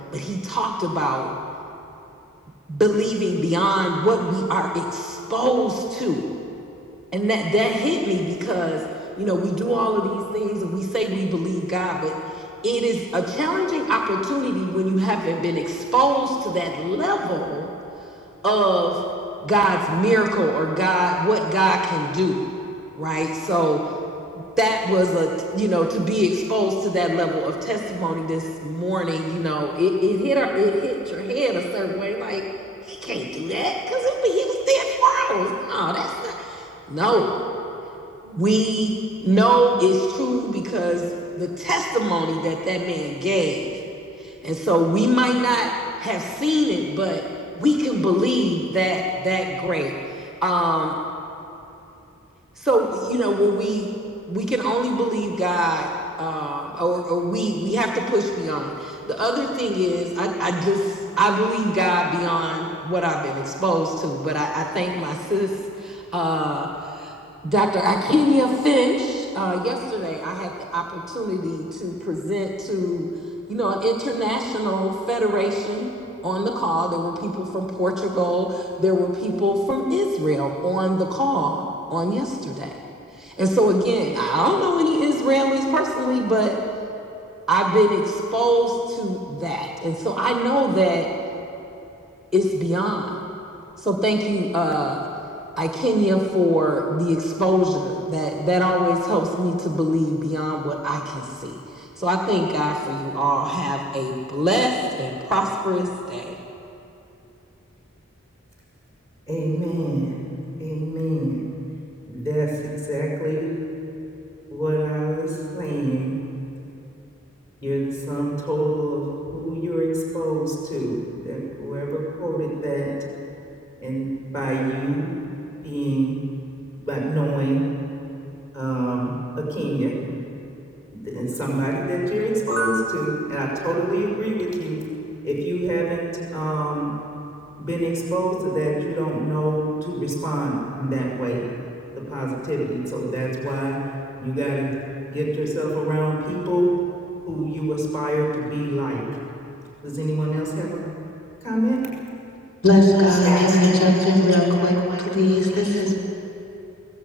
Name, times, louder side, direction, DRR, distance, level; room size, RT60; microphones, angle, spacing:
voice 1, 0.1-1.3 2.7-6.3 7.1-8.8 9.2-17.7 18.4-19.0 19.4-22.4 22.9-23.8 24.3-32.4 32.8-37.3 38.2-38.9 39.2-41.1 41.4-43.8 44.2-45.7 46.0-47.2 47.5-50.9 52.6-53.9 54.3-55.9 56.2-67.1 67.4-73.1 73.5-75.9 76.2-81.6 81.9-82.7 83.2-86.6 87.5-91.1 92.3-93.2 93.8-95.1 95.6-106.4, equal, ahead, 1 dB, 1.7 m, -22 dB
voice 2, 109.3-110.3 110.6-111.5 112.1-113.6 114.5-116.2 117.6-119.0 119.3-122.9 123.8-125.1 125.6-126.2 126.8-127.6 128.5-130.0 131.0-134.9 135.2-136.9 137.6-141.5 141.9-143.8 144.2-144.8 145.1-146.7 147.3-149.0 149.8-150.9 151.4-151.8 152.9-155.0 155.4-155.8, right 1 dB, 15° left, -3 dB, 5.9 m, -25 dB
voice 3, 152.6-156.0, left 1 dB, 85° left, -1 dB, 4.1 m, -17 dB
22.5 x 18.0 x 9.1 m, 2.8 s
head